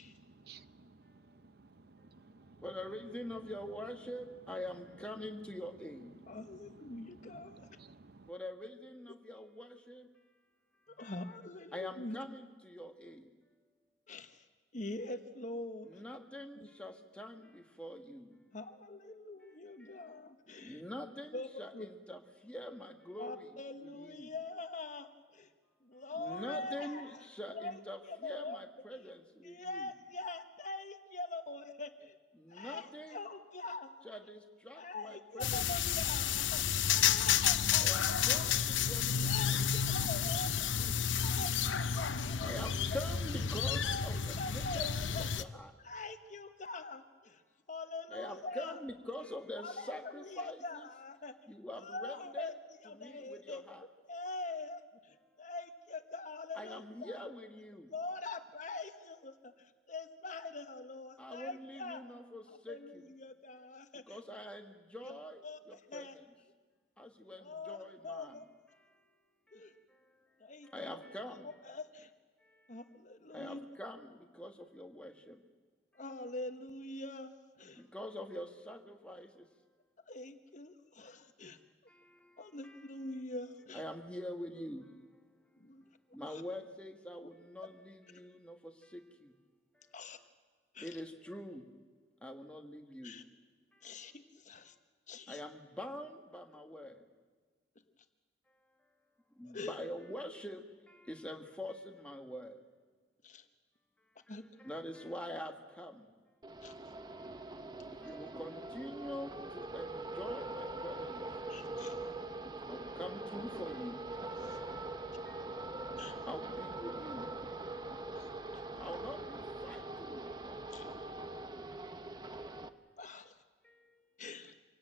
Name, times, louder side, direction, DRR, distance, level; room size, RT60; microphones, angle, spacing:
voice 1, 0.0-2.6 6.3-8.3, right 3 dB, 55° right, 13 dB, 0.7 m, -58 dB
voice 2, 2.6-6.2 8.3-10.1 11.0-11.2 11.7-13.3 15.8-18.4 19.8-20.2 20.6-23.6 24.0-24.3 26.1-29.9 32.3-33.2 34.0-36.4 37.8-40.1 42.4-45.7 48.1-50.9 51.5-52.5 52.8-53.8 56.5-57.9 61.2-63.1 64.1-66.3 67.0-68.4 68.7-69.1 69.5-70.3 70.6-71.5 72.4-72.8 73.3-75.4 77.8-79.5 81.9-83.2 83.7-85.2 85.8-89.3 89.7-90.3 90.8-91.6 92.2-93.2 93.7-94.1 95.3-97.1 99.3-102.6 104.3-106.1 107.1-107.3 107.9-111.3 112.7-114.2 114.5-115.4 116.3-117.3 118.8-120.3 123.6-124.0, left 1 dB, 5° left, 4 dB, 1.6 m, -46 dB
voice 3, 6.3-7.7 10.9-12.2 14.1-14.4 14.7-16.0 18.5-20.8 21.3-21.9 23.2-25.5 25.8-27.1 27.5-28.6 29.4-32.2 32.5-34.0 34.7-38.5 39.2-43.0 43.8-45.3 45.8-47.4 47.7-48.8 49.6-51.3 51.8-52.5 52.8-53.6 54.1-57.2 57.9-62.0 62.5-64.2 65.0-65.1 65.4-66.2 67.4-67.8 68.0-68.5 69.5-69.7 70.4-71.0 71.6-72.1 72.7-73.6 75.9-77.8 80.1-81.6 82.4-83.8 85.6-85.9 86.2-86.4 87.2-87.3 89.9-90.2 90.7-91.0 93.0-93.2 93.8-94.7 95.1-95.4 99.5-99.8 103.2-103.4 104.3-104.4 106.6-106.8 108.1-108.3 111.5-112.0 114.4-114.7 116.0-116.2 118.1-118.8 120.7-120.9 123.0-123.4 124.2-124.5, left 3 dB, 40° left, 8 dB, 1.2 m, -44 dB
sound 1, 35.4-45.4, left 8 dB, 85° left, 0.8 m, -31 dB
sound 2, 106.4-122.7, right 2 dB, 20° right, 0.7 m, -43 dB
26.0 x 17.0 x 8.9 m, 1.5 s
head